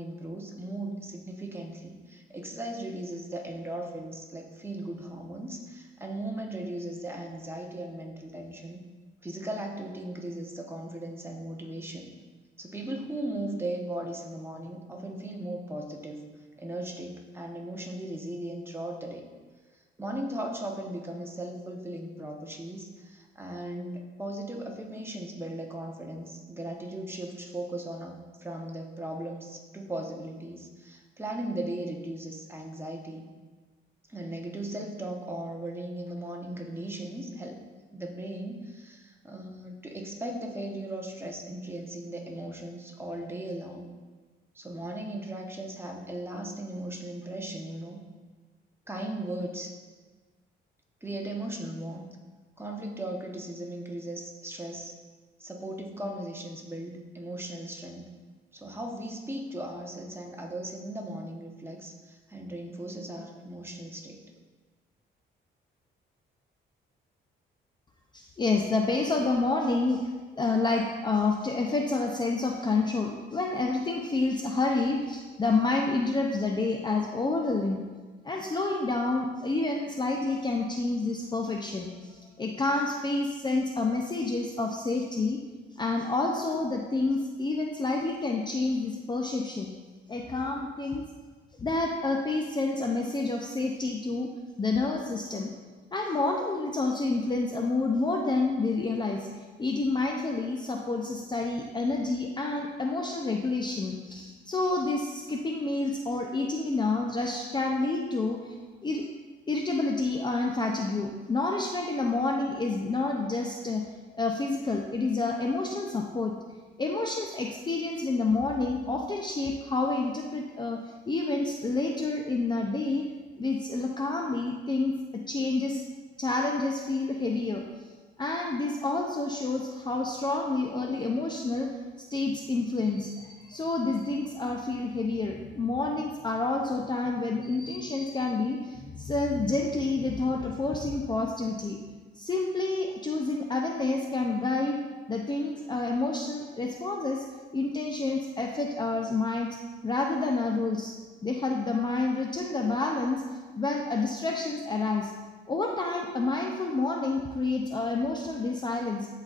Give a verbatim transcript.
improves mood significantly. Exercise releases the endorphins, like feel good hormones, and movement reduces the anxiety and mental tension. Physical activity increases the confidence and motivation. So, people who move their bodies in the morning often feel more positive, energetic, and emotionally resilient throughout the day. Morning thoughts often become self fulfilling prophecies, and positive affirmations build a confidence. Gratitude shifts focus on a, from the problems to possibilities. Planning the day reduces anxiety, and negative self talk or worrying in the morning conditions help the brain uh, to expect the failure or stress, influencing the emotions all day long. So, morning interactions have a lasting emotional impression, you know. Kind words create emotional warmth. Conflict or criticism increases stress. Supportive conversations build emotional strength. So, how we speak to ourselves and others in the morning reflects and reinforces our emotional state. Yes, the pace of the morning, uh, like uh, t- affects our sense of control. When everything feels hurried, the mind interrupts the day as overwhelming. And slowing down, even slightly, can change this perfection. A calm space sends a messages of safety, and also the things even slightly can change this perception. A calm thinks that a pace sends a message of safety to the nervous system. And morning meals also influence a mood more than we realize. Eating mindfully supports study, energy, and emotional regulation. So, this skipping meals or eating in a rush can lead to ir- irritability and fatigue. Nourishment in the morning is not just uh, uh, physical, it is a emotional support. Emotions experienced in the morning often shape how we interpret uh, events later in the day, which calmly things changes, challenges feel heavier. And this also shows how strongly early emotional states influence. So these things are feel heavier. Mornings are also time when intentions can be said gently without forcing positivity. Simply choosing awareness can guide the things our emotional responses, intentions affect our minds rather than our rules. They help the mind return the balance when a distractions arise. Over time, a mindful morning creates a emotional resilience.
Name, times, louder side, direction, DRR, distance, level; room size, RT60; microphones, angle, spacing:
voice 1, 0.0-8.8 9.2-12.1 12.6-16.2 16.6-19.3 20.0-33.2 34.1-37.6 37.9-43.9 44.5-48.0 48.9-49.7 51.0-52.1 52.6-54.9 55.4-58.1 58.5-64.2, right 1 dB, 10° right, 1 dB, 1.0 m, -37 dB
voice 2, 68.1-70.1 70.4-77.8 78.2-85.4 85.8-89.7 90.1-91.1 91.6-94.3 94.6-95.5 95.9-99.3 99.6-108.6 108.8-109.1 109.5-113.8 114.2-116.3 116.8-123.1 123.4-125.8 126.2-127.6 128.2-131.7 132.1-141.8 142.2-144.8 145.1-147.2 147.5-149.6 149.8-150.9 151.2-155.1 155.5-159.1, left 3 dB, 20° left, 1 dB, 0.5 m, -29 dB
11.5 x 4.1 x 2.5 m, 1.4 s
cardioid pair, 90°, 20 cm